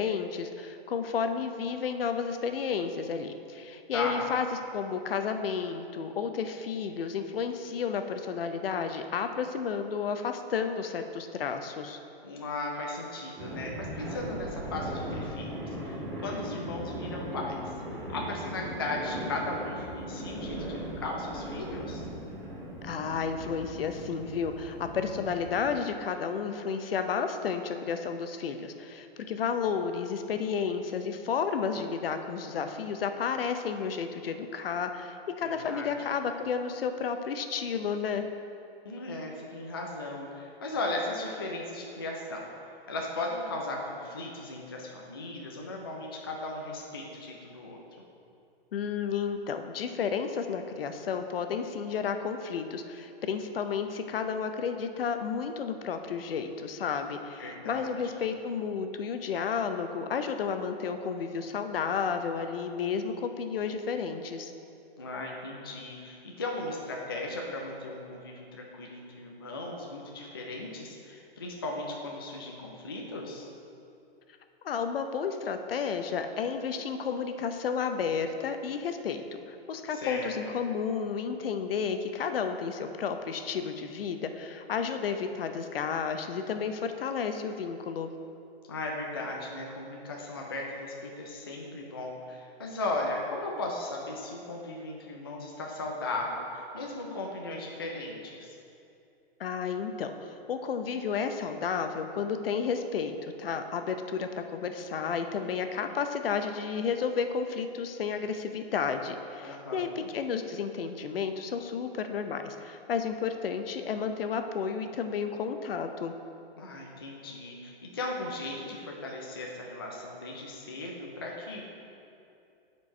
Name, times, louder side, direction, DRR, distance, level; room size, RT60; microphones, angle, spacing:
voice 1, 0.0-4.5 4.7-12.0 22.8-38.3 48.7-64.5 74.6-88.1 99.4-109.9 110.1-116.1, left 6 dB, 65° left, 7 dB, 0.6 m, -32 dB
voice 2, 3.9-4.3 12.2-17.6 18.1-22.0 24.9-25.6 35.4-35.9 38.8-42.5 42.9-47.8 57.4-57.9 65.0-73.5 79.9-80.3 88.7-98.6 109.4-110.1 116.6-121.7, left 2 dB, 25° left, -1 dB, 0.3 m, -37 dB
sound 1, 13.4-25.7, equal, 25° right, 1.1 m, -38 dB
9.6 x 4.6 x 4.3 m, 2.6 s
hypercardioid pair, 175°, 30 cm